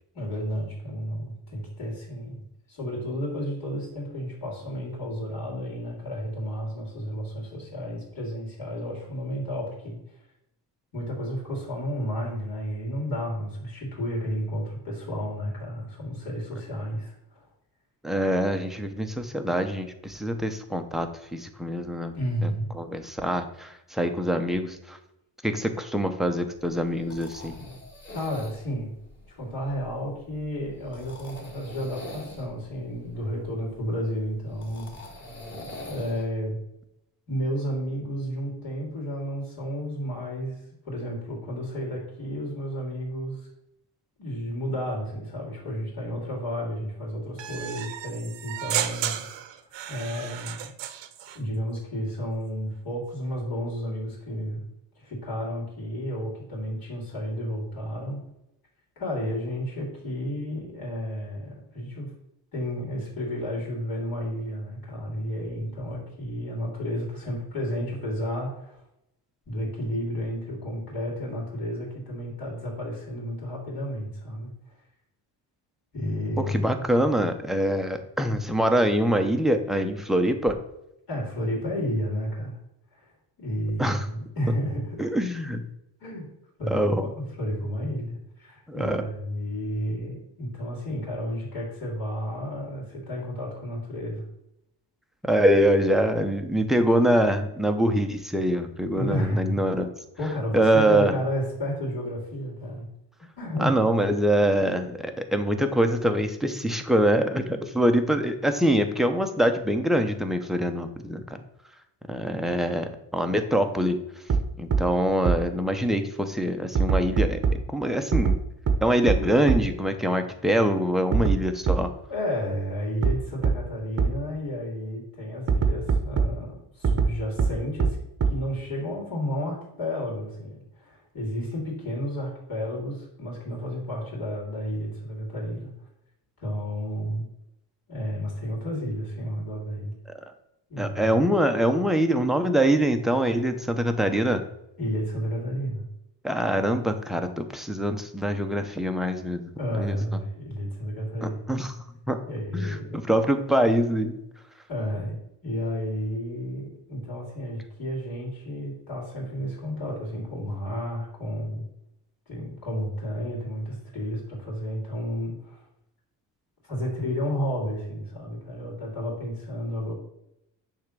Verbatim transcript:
É verdade, cara, não. Tem que ter sim. Sobretudo depois de todo esse tempo que a gente passou meio enclausurado aí, né, cara, retomar as nossas relações sociais presenciais, eu acho fundamental, porque muita coisa ficou só no online, né, e aí não dá, não substitui aquele encontro pessoal, né, cara, somos seres sociais. É, a gente vive em sociedade, a gente precisa ter esse contato físico mesmo, né? É, Uhum. conversar, sair com os amigos. O que que você costuma fazer com os seus amigos assim? Cara, assim, te contar a real que eu ainda estou em processo de adaptação, assim, do retorno para o Brasil, então, meus amigos de um tempo já não são os mais, por exemplo, quando eu saí daqui, os meus amigos de mudaram, assim, sabe? Tipo, a gente tá em outra vibe, a gente faz outras coisas diferentes, então, digamos que são poucos, mas bons os amigos que, que ficaram aqui ou que também tinham saído e voltaram. Cara, e a gente aqui, é, a gente tem esse privilégio de viver numa ilha, né, cara? E aí, então aqui a natureza está sempre presente, apesar do equilíbrio entre o concreto e a natureza que também está desaparecendo muito rapidamente, sabe? Pô, que E bacana. É, você mora em uma ilha aí em Floripa? é, Floripa é ilha, né, cara? E Floripa, Oh, Floripa é uma ilha. é, É, e então assim, cara, onde quer que você vá, você está em contato com a natureza. aí, ó, já me pegou na, na burrice aí, ó, pegou na, na ignorância. Pô, cara, você que é um Ah, cara esperto de geografia, cara. Ah, não, mas é, é, é muita coisa também específica, né? Floripa, assim, é porque é uma cidade bem grande também, Florianópolis, né, cara? É uma metrópole. Então, é, não imaginei que fosse, assim, uma ilha. É, é como, é, assim, é uma ilha grande? Como é que é? Um arquipélago? É uma ilha só? É, a ilha de Santa Catarina, e aí tem as ilhas ah, subjacentes que não chegam a formar um arquipélago, assim. Existem pequenos arquipélagos, mas que não fazem parte da, da ilha de Santa Catarina. Então, é, mas tem outras ilhas, assim, ao redor da ilha. É, é E uma, é uma ilha. O nome da ilha, então, é Ilha de Santa Catarina? ilha de Santa Catarina. Caramba, cara, tô precisando estudar geografia mais mesmo. Olha Ah, só. ilha de Santa Catarina. O E, próprio país aí. É, e aí, então assim, aqui a gente tá sempre nesse contato, assim, com o mar, com, tem, com a montanha, tem muitas trilhas para fazer, então fazer trilha é um hobby, assim, sabe, cara? Eu até tava pensando,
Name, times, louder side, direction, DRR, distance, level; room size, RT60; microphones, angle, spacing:
voice 1, 0.1-10.0 10.9-17.5 22.1-22.7 28.1-28.9 29.4-35.4 35.9-36.6 37.3-43.5 44.2-49.2 49.9-50.7 51.3-54.6 55.0-58.3 59.0-62.1 62.5-68.8 69.5-74.7 75.9-76.8 81.1-82.6 82.9-83.1 83.4-85.1 86.0-86.3 86.6-94.2 98.9-99.6 100.2-102.9 103.4-103.7 122.1-128.0 128.3-135.7 136.4-137.3 137.9-140.0 140.7-141.1 144.8-145.9 149.6-151.4 152.3-153.0 154.7-155.2 155.4-161.7 162.3-165.6 166.6-169.9, equal, 55° left, -3 dB, 3.5 m, -32 dB
voice 2, 18.0-22.1 22.4-25.0 25.4-27.6 76.5-80.6 83.8-84.0 85.0-85.6 86.7-87.1 88.7-89.0 95.2-99.9 100.5-101.2 103.6-111.4 112.1-114.0 114.6-118.4 118.8-121.9 140.8-144.5 146.2-149.5 149.8-150.0 151.2-151.7 152.1-152.2 152.5-154.2, equal, ahead, 5 dB, 0.8 m, -24 dB
sound 1, 26.6-36.3, left 1 dB, 25° left, 3.1 m, -44 dB
sound 2, 47.4-51.4, right 11 dB, 75° right, 0.9 m, -33 dB
Trap kick, 114.3-114.4 114.7-114.8 115.3-115.4 116.8-117.5 118.1-118.4 118.7-118.8 119.1-119.2 119.5-119.6 121.1-121.4 121.7-121.8 123.0-123.1 123.4-123.5 124.0-124.1 125.5-126.3 126.8-127.1 127.4-127.5 127.8-127.9 128.2-128.3, right 5 dB, 35° right, 0.9 m, -20 dB
10.0 x 3.6 x 6.7 m, 0.83 s
cardioid pair, 150°, 44 cm